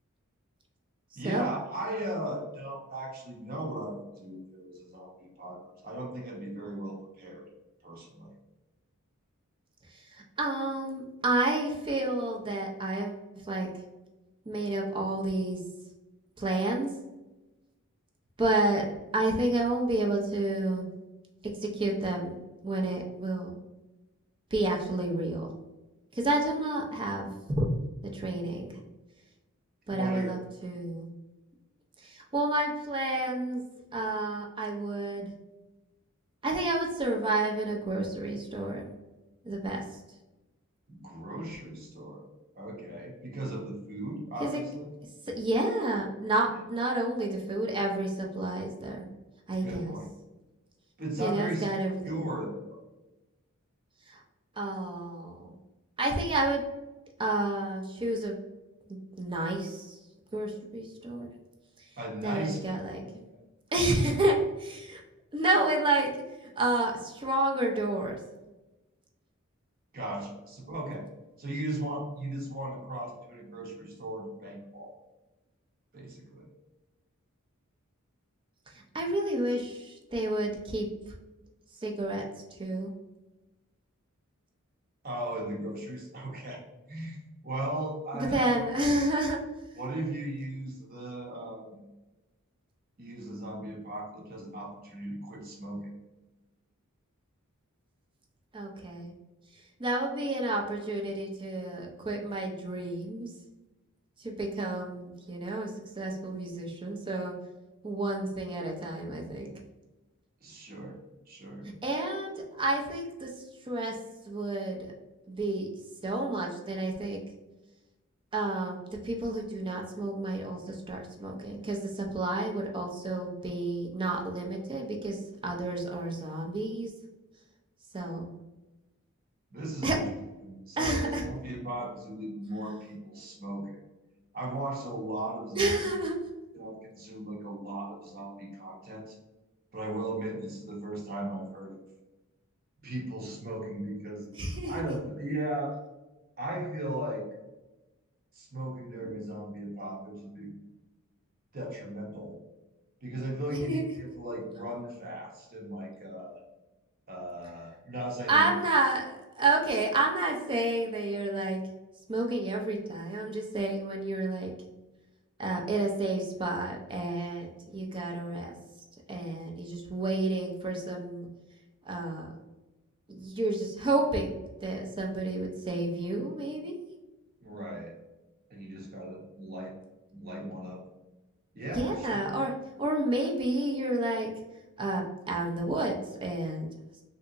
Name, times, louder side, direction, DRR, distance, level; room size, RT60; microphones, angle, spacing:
voice 1, 1.2-7.4 7.8-8.3 29.9-30.3 40.9-42.2 42.6-44.9 49.6-50.1 51.0-51.7 52.0-52.7 62.0-62.6 63.0-63.4 69.9-71.1 71.4-75.0 75.9-76.5 85.0-86.6 86.9-88.6 89.8-91.9 93.0-95.9 110.4-111.0 111.3-111.7 129.5-130.0 130.4-133.8 134.3-135.9 136.5-139.1 139.7-141.8 142.8-144.3 144.6-145.8 146.4-147.2 148.3-150.5 151.5-152.4 153.0-156.4 157.1-158.5 177.4-178.0 178.5-179.7 180.1-180.8 181.5-182.3, right 1 dB, 40° right, -2 dB, 0.8 m, -37 dB
voice 2, 9.9-13.7 14.5-15.6 16.4-16.9 18.4-18.9 19.1-20.9 21.4-23.6 24.5-25.5 26.1-27.8 28.1-28.7 29.9-31.1 32.0-33.6 33.9-35.3 36.4-38.9 39.4-39.8 44.4-44.6 45.3-49.1 49.5-49.9 51.2-52.1 54.1-54.2 54.6-55.5 56.0-56.6 57.2-58.3 58.9-60.0 60.3-61.3 61.8-61.9 62.2-63.0 63.7-65.0 65.3-66.1 66.4-68.2 78.9-80.9 81.8-82.2 82.5-82.9 88.1-89.4 98.5-99.1 99.8-103.3 104.2-105.7 106.0-107.3 107.8-109.5 111.8-113.3 113.7-114.0 114.2-114.9 115.3-115.7 116.0-117.2 118.3-118.8 119.0-126.9 127.9-128.3 129.8-130.0 130.8-131.2 135.5-136.2 144.3-144.8 153.5-153.8 158.3-161.6 162.1-164.5 165.4-168.5 169.1-171.3 171.8-172.3 173.1-176.7 181.7-182.5 182.8-184.3 184.8-186.7, right 2 dB, 20° right, 0 dB, 0.5 m, -30 dB
3.5 x 2.8 x 2.5 m, 1.0 s
head